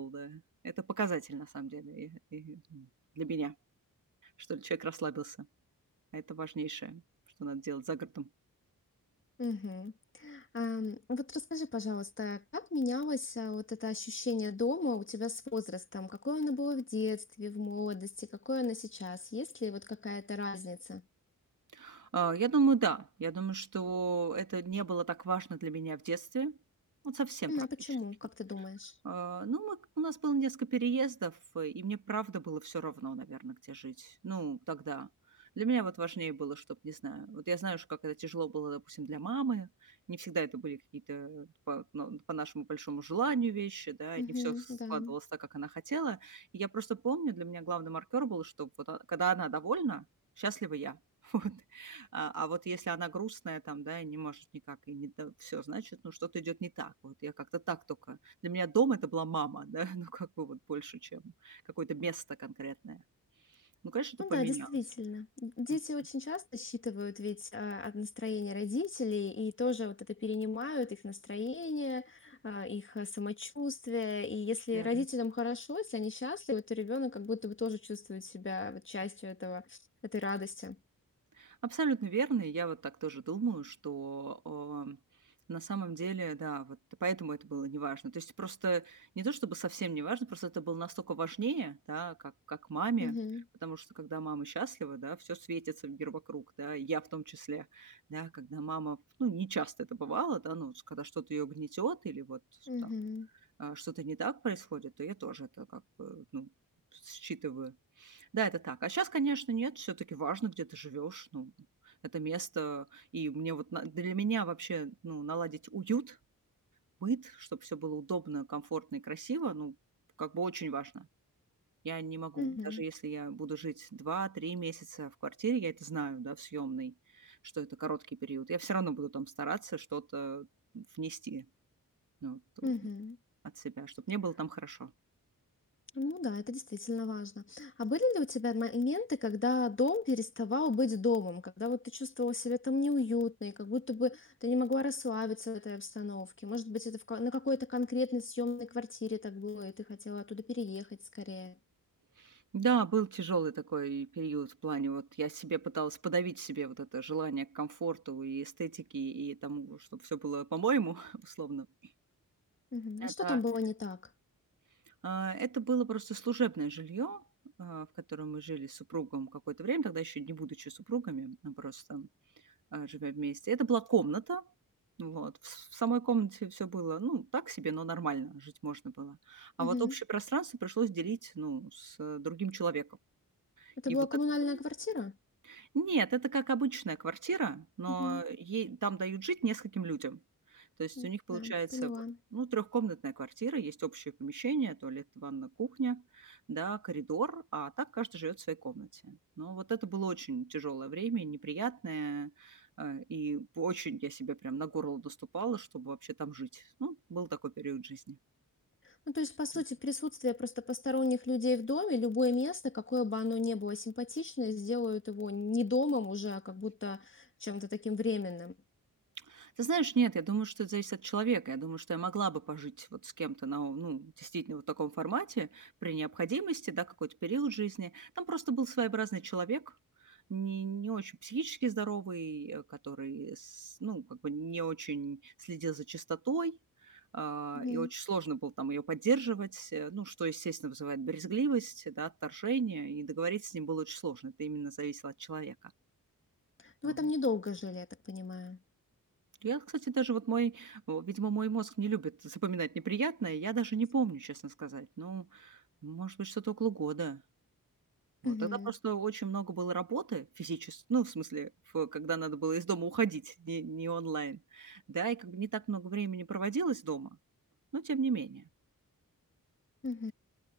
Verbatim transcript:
да. Это показатель на самом деле и и для меня, что человек расслабился. А это важнейшее, что надо делать за городом. Мгм. Ам, вот расскажи, пожалуйста, как менялось, а, вот это ощущение дома у тебя с возрастом? Какое оно было в детстве, в молодости, какое оно сейчас? Есть ли вот какая-то разница? А, я думаю, да. Я думаю, что это не было так важно для меня в детстве. Вот совсем М, а почему, практически. как ты думаешь? А, ну, мы к у нас было несколько переездов, э, и мне правда было всё равно, наверно, где жить. Ну, тогда. Для меня вот важнее было, чтоб, не знаю, вот я знаю, ш как это тяжело было, допустим, для мамы. Не всегда это были какие-то по ну, по нашему большому желанию вещи, да, и не всё Мгм, да. складывалось так, как она хотела. И я просто помню, для меня главный маркёр был, что вот, а, когда она довольна, счастлива я. Вот. А а вот если она грустная там, да, и не может никак, и не т всё, значит, ну, что-то идёт не так. Вот я как-то так тока. Для меня дом- это была мама, да, ну, как бы вот больше, чем какое-то место конкретное. Ну, конечно, это Ну да, поменялось. действительно. Д дети Мгм. очень часто считывают ведь, а, от настроения родителей и тоже вот это перенимают, их настроение, а, их, э, самочувствие. И если Верно. родителям хорошо, если они счастливы, то ребенок как будто бы тоже чувствует себя вот частью этого этой радости. Абсолютно верно. И я вот так тоже думаю, что, ам, на самом деле, да, вот поэтому это было неважно. То есть просто не то чтобы совсем неважно, просто это было настолько важнее, да, как как маме. Мгм. Потому что когда мама счастлива, да, всё светится, мир вокруг, да, и я в том числе. Да, когда мама ну, не часто это бывало, да, но вот когда что-то её гнетёт или вот там, Мгм. а, что-то не так происходит, то я тоже это как бы, ну, считываю. Да, это так. А щас, конечно, нет, всё-таки важно, где ты живёшь. Ну, это место и мне вот на для меня вообще, ну, наладить уют, быт, чтоб всё было удобно, комфортно и красиво, ну, как бы очень важно. Я не могу. Даже Мгм. если я буду жить два три месяца в квартире, я это знаю, да, в съёмной, что это короткий период, я всё равно буду там стараться что-то внести, ну, вот, Мгм. от себя, чтоб мне было там хорошо. Ну да, это действительно важно. А были ли у тебя моменты, когда дом переставал быть домом? Когда вот ты чувствовала себя там неуютно, и как будто бы ты не могла расслабиться в этой обстановке? Может быть, это в ка на какой-то конкретной съемной квартире так было, и ты хотела оттуда переехать скорее? Да, был тяжёлый такой период в плане, вот я себе пыталась подавить в себе вот это желание к комфорту и эстетике, и тому, чтоб всё было по-моему, условно. Мгм. А что там Это было не так? А, это было просто служебное жильё, а, в котором мы жили с супругом какое-то время, тогда ещё не будучи супругами, а просто, а, живя вместе. Это была комната. Вот. В с в самой комнате всё было, ну, так себе, но нормально, жить можно было. А вот Мгм. общее пространство пришлось делить, ну, с другим человеком. Это И была вот это коммунальная квартира? Нет, это как обычная квартира, но Мгм. ей там дают жить нескольким людям. То есть у М, них да, получается вот, поняла. ну, трёхкомнатная квартира, есть общее помещение: туалет, ванна, кухня, да, коридор, а так каждый живёт в своей комнате. Но вот это было очень тяжёлое время, неприятное, а, и очень я себе прям на горло наступала, чтобы вообще там жить. Ну, был такой период жизни. Ну, то есть, по сути, присутствие просто посторонних людей в доме, любое место, какое бы оно ни было симпатичное, сделают его не домом уже, а как будто чем-то таким временным. Ты знаешь, нет, я думаю, что это зависит от человека. Я думаю, что я могла бы пожить вот с кем-то на о ну, действительно, вот в таком формате при необходимости, да, какой-то период жизни. Там просто был своеобразный человек, не не очень психически здоровый, э, который с ну, как бы не очень следил за чистотой, а, и Мгм. очень сложно было там её поддерживать, э, ну, что, естественно, вызывает брезгливость, да, отторжение, и договориться с ним было очень сложно. Это именно зависело от человека. Вы там Вот. недолго жили, я так понимаю? Я, кстати, даже вот мой, о, видимо, мой мозг не любит запоминать неприятное. Я даже не помню, честно сказать. Ну, может быть, что-то около года. Вот тогда Мгм. просто очень много было работы физичес ну, в смысле, в когда надо было из дома уходить, не не онлайн. Да, и как бы не так много времени проводилось дома, но тем не менее. Мгм.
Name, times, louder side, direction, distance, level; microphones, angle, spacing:
voice 1, 0.0-2.9 3.2-3.5 4.5-5.5 6.1-7.0 7.4-8.3 21.7-26.6 27.0-27.7 29.0-35.1 35.4-40.8 41.1-50.1 50.4-51.0 51.2-63.0 63.8-64.7 65.7-65.8 74.7-75.1 81.4-85.0 85.5-93.2 93.6-102.4 102.8-102.9 103.6-106.5 107.0-111.5 111.9-116.2 117.0-119.7 120.2-121.1 121.8-130.5 130.7-131.5 132.2-132.4 133.6-134.9 152.2-161.7 163.0-163.4 165.0-167.2 167.6-172.1 172.7-174.5 175.0-182.9 183.6-184.0 184.4-184.6 185.5-190.2 190.5-191.9 192.3-208.2 209.5-209.6 219.3-229.7 230.0-245.6 246.8-247.1 249.4-257.2 258.2-267.2 267.7-268.5, right 5 dB, 55° right, 1.7 m, -35 dB
voice 2, 9.4-21.0 27.5-28.9 44.2-45.1 64.2-80.8 93.0-93.4 102.7-103.3 122.4-122.8 132.6-133.2 135.9-151.5 162.7-164.0 179.6-179.9 183.8-185.2 188.0-188.2 191.0-192.2 208.9-218.6 237.5-237.9 246.6-248.6 258.2-258.7 269.8-270.1, left 3 dB, 35° left, 1.7 m, -34 dB
wide cardioid pair, 105°, 36 cm